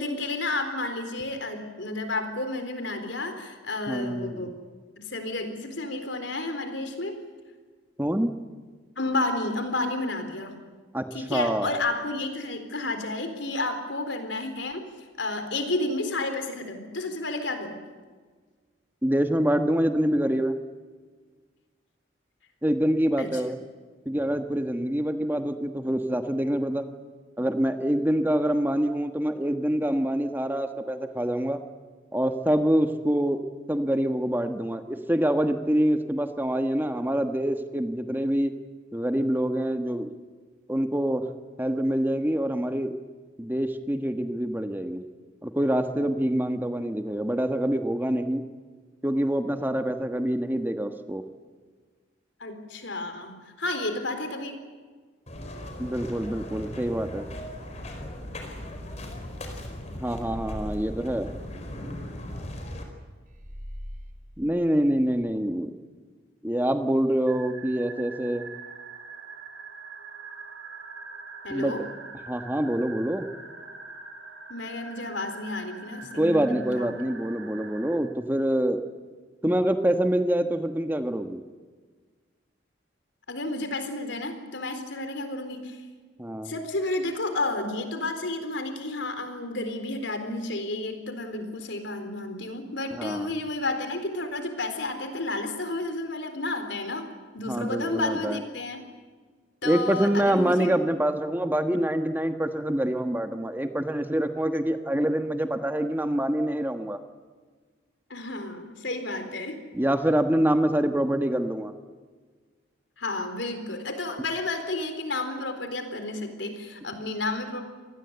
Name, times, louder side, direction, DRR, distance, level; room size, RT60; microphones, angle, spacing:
voice 1, 0.0-4.5 5.0-7.2 9.0-10.6 11.1-14.9 15.2-17.8 23.2-23.4 52.4-54.5 71.4-71.9 74.5-77.0 83.3-85.9 86.4-97.0 97.3-98.9 99.6-100.7 108.1-109.6 113.0-117.6, left 2 dB, 70° left, 7 dB, 4.0 m, -31 dB
voice 2, 3.9-4.4 8.0-8.3 10.9-11.7 19.0-20.6 22.6-23.6 24.0-26.9 27.4-31.6 32.1-33.4 33.7-38.5 38.9-40.1 40.7-41.2 41.6-42.9 43.4-45.0 45.4-48.4 49.0-51.2 55.8-57.3 59.9-61.4 64.4-65.7 66.4-68.5 71.5-71.7 72.3-73.3 76.2-78.8 79.4-81.4 86.2-86.5 92.9-93.3 97.5-98.4 99.6-107.0 109.7-111.7, right 1 dB, 10° right, 7 dB, 1.3 m, -26 dB
sound 1, 55.3-62.8, left 1 dB, 35° left, 4.5 m, -38 dB
sound 2, 60.1-62.3 63.3-65.3, equal, 45° right, 3.3 m, -42 dB
sound 3, 67.3-78.0, right 4 dB, 80° right, 3.9 m, -43 dB
26.5 x 19.5 x 8.1 m, 1.4 s
head